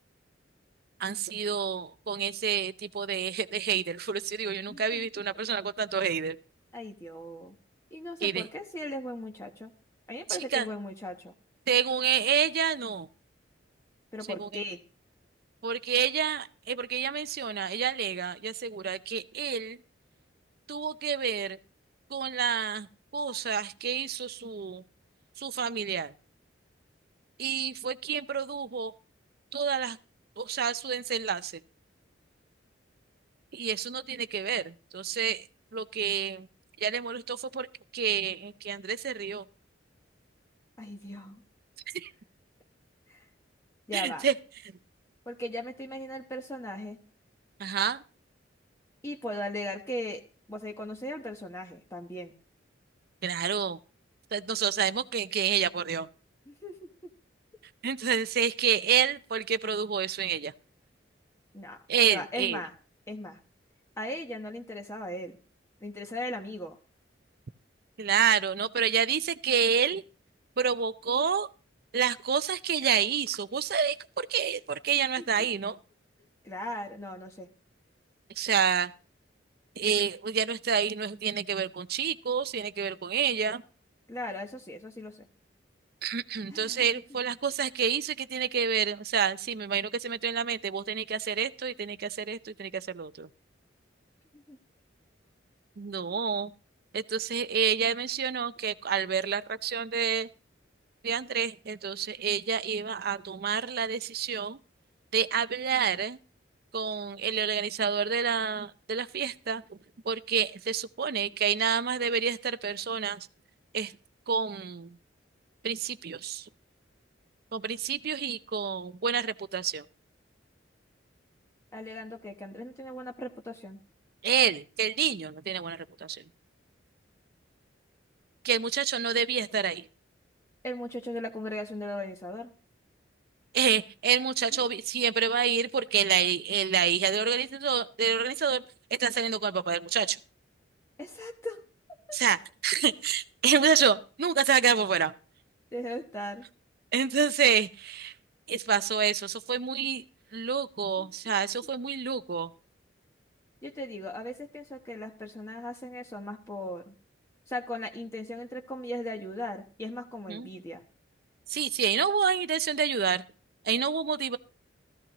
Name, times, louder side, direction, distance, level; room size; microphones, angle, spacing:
voice 1, 1.0-6.4 8.2-8.4 10.3-10.7 11.7-13.1 14.4-14.5 15.6-19.8 20.7-21.6 22.1-22.9 23.1-24.8 25.4-26.1 27.4-28.9 29.5-30.0 30.4-31.5 33.5-35.4 35.7-36.5 36.8-37.7 37.9-39.4 41.9-42.1 43.9-44.3 47.6-48.0 53.2-53.8 54.3-56.1 57.8-60.5 61.9-62.6 68.0-70.0 70.6-71.5 71.9-75.8 78.4-78.9 79.8-83.6 86.0-93.3 95.8-96.5 96.9-100.3 101.0-104.6 105.1-106.2 106.7-109.8 110.1-113.3 113.7-113.9 114.3-114.9 115.6-116.5 117.5-119.8 124.2-126.2 128.4-129.9 133.5-138.6 138.9-140.2 142.1-145.1 146.9-148.1 148.5-150.0 150.3-152.5 160.3-160.5 161.5-163.2 163.6-164.4, right 7 dB, 55° right, 0.6 m, -28 dB
voice 2, 4.7-5.1 6.7-7.5 7.9-9.7 10.1-11.3 14.1-14.8 40.8-41.4 43.1-43.2 43.9-44.2 45.3-47.0 49.0-50.2 50.5-52.4 56.5-56.9 61.5-61.8 62.0-62.7 63.1-63.4 64.0-65.4 65.8-66.8 75.2-75.5 76.4-77.5 84.1-85.3 86.5-87.2 94.3-94.6 96.1-96.2 121.7-123.8 130.6-132.5 141.0-141.6 142.1-142.2 143.8-143.9 145.7-146.5 151.0-151.1 153.6-157.0 157.5-160.8, left 1 dB, 15° left, 1.1 m, -38 dB
14.5 x 14.0 x 3.0 m
head